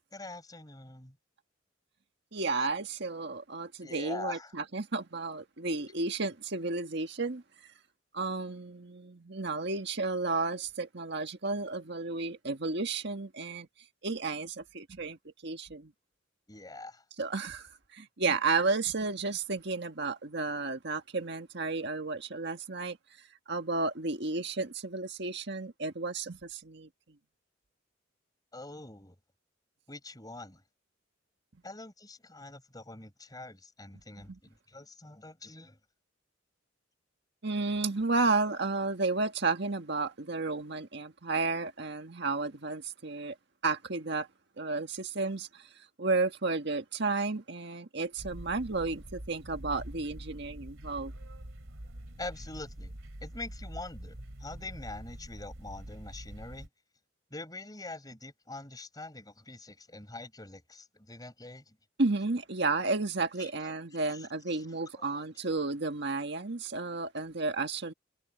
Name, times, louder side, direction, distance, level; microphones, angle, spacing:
voice 1, 0.1-1.2 3.8-4.5 16.5-17.0 28.5-29.1 29.9-30.6 31.6-35.8 52.2-52.9 53.2-56.7 57.3-61.8 63.4-64.3 64.5-64.7 65.0-65.1, left 2 dB, 20° left, 5.9 m, -44 dB
voice 2, 2.3-7.4 8.1-13.7 14.0-15.2 15.4-15.9 17.2-23.0 23.5-26.9 34.2-34.4 37.4-43.4 43.6-44.3 44.6-51.1 62.0-67.9, right 3 dB, 60° right, 1.6 m, -32 dB
sound 1, 48.2-56.7, right 1 dB, 90° right, 2.7 m, -45 dB
head